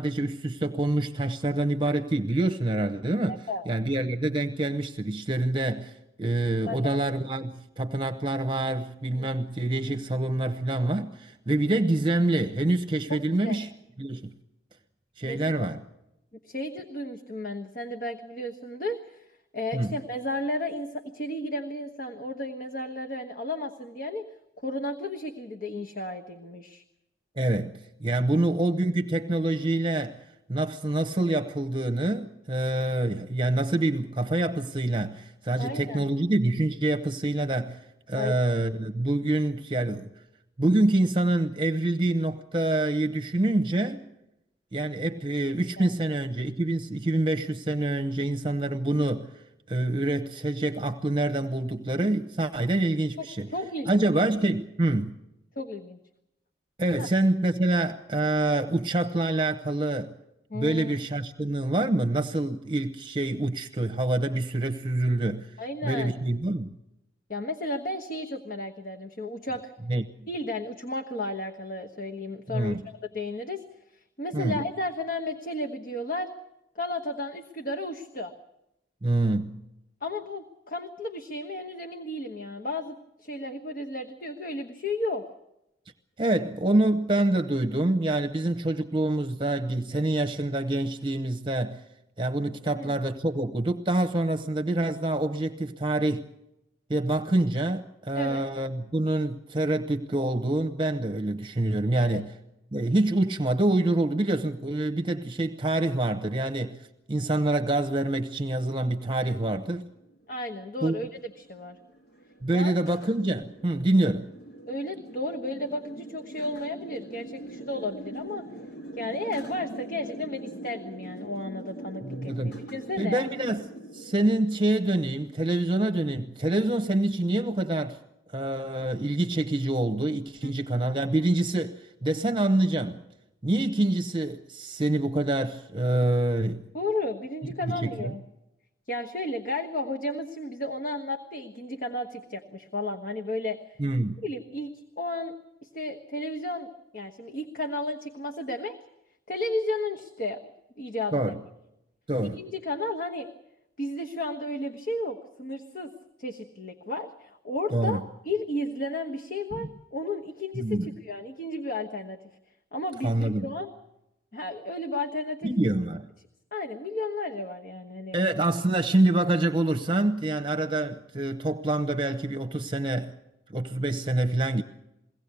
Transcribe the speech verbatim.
sadece üst üste konmuş taşlardan ibaret değil. Biliyorsun herhalde, değil mi? Evet. Yani bir yerlerde denk gelmiştir. İçlerinde e, evet. odalar var, tapınaklar var, bilmem değişik salonlar falan var. Ve bir de gizemli, henüz keşfedilmemiş biliyorsun, şeyler var. Şey de duymuştum ben de, sen de belki biliyorsundur. Ee, işte mezarlara insan, içeriye giren bir insan orada mezarları hani alamasın diye hani korunaklı bir şekilde de inşa edilmiş. Evet. Yani bunu o günkü teknolojiyle nasıl nasıl yapıldığını, e, yani nasıl bir kafa yapısıyla, sadece Aynen. teknoloji değil, düşünce yapısıyla da e, bugün yani bugünkü insanın evrildiği noktayı düşününce, yani hep üç bin sene önce, iki bin iki bin beş yüz sene önce insanların bunu e, üretecek aklı nereden buldukları sahiden ilginç bir şey. Çok, çok ilginç. Acaba şey, hı. Çok ilginç. Evet, sen mesela e, uçakla alakalı hmm. böyle bir şaşkınlığın var mı? Nasıl ilk şey uçtu, havada bir süre süzüldü? Aynen. Böyle bir şey var mı? Ya mesela ben şeyi çok merak ederdim. Şimdi uçak ne? değil de hani uçmakla alakalı söyleyeyim. Sonra hmm. uçakta değiniriz. Mesela hmm. Hedef Ahmet Çelebi diyorlar Galata'dan Üsküdar'a uçtu. Hmm. Ama bu kanıtlı bir şey mi? Henüz emin değilim yani. Bazı şeyler, hipotezlerde diyor ki öyle bir şey yok. Evet, onu ben de duydum. Yani bizim çocukluğumuzda, senin yaşında, gençliğimizde, yani bunu kitaplarda çok okuduk. Daha sonrasında biraz daha objektif tarihe bakınca evet. e, bunun tereddütlü olduğunu ben de öyle düşünüyorum. Yani e, hiç uçmadı, uyduruldu. Biliyorsun e, bir de şey tarih vardır. Yani insanlara gaz vermek için yazılan bir tarih vardır. Aynen, doğru. Bu, öyle de bir şey var. Böyle yani, de bakınca, hı, dinliyorum. Öyle doğru, böyle de bakınca çok şey olmayabilir. Gerçek dışı da olabilir ama yani eğer varsa gerçekten ben isterdim yani o ana da tanıklık etmeyi. Düşünsene. Ben biraz senin şeye döneyim, televizyona döneyim. Televizyon senin için niye bu kadar e, ilgi çekici oldu? İkinci kanal. Yani birincisi desen anlayacağım. Niye ikincisi seni bu kadar e, doğru, birinci kanal çekiyor? Ya şöyle, galiba hocamız şimdi bize onu anlattı, ikinci kanal çıkacakmış falan. Hani böyle hmm. bileyim, ilk o an işte televizyon, yani şimdi ilk kanalın çıkması demek televizyonun işte icadı demek. Doğru. İkinci kanal, hani bizde şu anda öyle bir şey yok. Sınırsız çeşitlilik var. Orada Doğru. bir izlenen bir şey var. Onun ikincisi hmm. çıkıyor yani. İkinci bir alternatif. Ama bizde şu an ha, öyle bir alternatif Milyonlar. Aynen, milyonlarca var yani. Hani evet, aslında şimdi bakacak olursan yani arada e, toplamda belki bir otuz sene, otuz beş sene falan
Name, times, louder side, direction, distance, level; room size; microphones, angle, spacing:
voice 1, 0.0-3.4 3.7-13.7 14.0-14.3 15.2-15.8 19.7-20.0 27.4-30.2 30.5-40.1 40.6-44.0 44.7-53.5 53.9-55.1 56.8-60.1 60.5-65.5 65.8-66.7 69.9-70.0 72.5-72.8 74.3-74.6 79.0-79.6 86.2-91.8 92.2-96.3 96.9-102.4 102.7-109.9 110.8-111.0 112.4-114.3 122.0-122.6 123.0-123.7 123.9-128.0 128.3-133.0 133.4-136.7 137.6-138.1 143.8-144.2 151.1-151.4 152.1-152.4 157.7-158.0 159.5-159.7 160.5-161.0 163.0-163.5 165.4-166.1 168.1-173.1 173.5-174.6, right 2 dB, 30° right, 0.9 m, -26 dB
voice 2, 3.3-3.6 6.7-7.0 9.2-9.3 13.1-13.6 15.2-15.4 16.4-19.3 19.5-24.2 24.6-26.8 35.6-36.1 38.2-38.3 45.8-45.9 53.2-53.3 53.5-54.0 55.6-56.0 57.0-57.1 60.5-60.9 65.6-66.1 67.3-69.7 70.3-72.8 73.1-73.6 74.2-76.3 76.7-78.3 80.0-85.2 92.7-92.9 98.1-98.4 101.9-102.2 109.1-109.4 110.3-111.1 111.4-111.8 112.5-112.7 114.7-118.4 119.0-123.2 130.4-130.5 136.7-138.2 138.9-143.6 144.2-145.4 145.6-148.8 149.3-150.4 150.8-151.4 152.2-153.3 153.8-155.9 156.2-158.0 158.2-162.2 162.7-163.7 164.3-165.5 166.5-168.2, left 2 dB, 50° left, 1.3 m, -33 dB
sound 1, 109.8-125.6, right 1 dB, 65° left, 1.7 m, -43 dB
22.0 x 17.5 x 8.4 m
head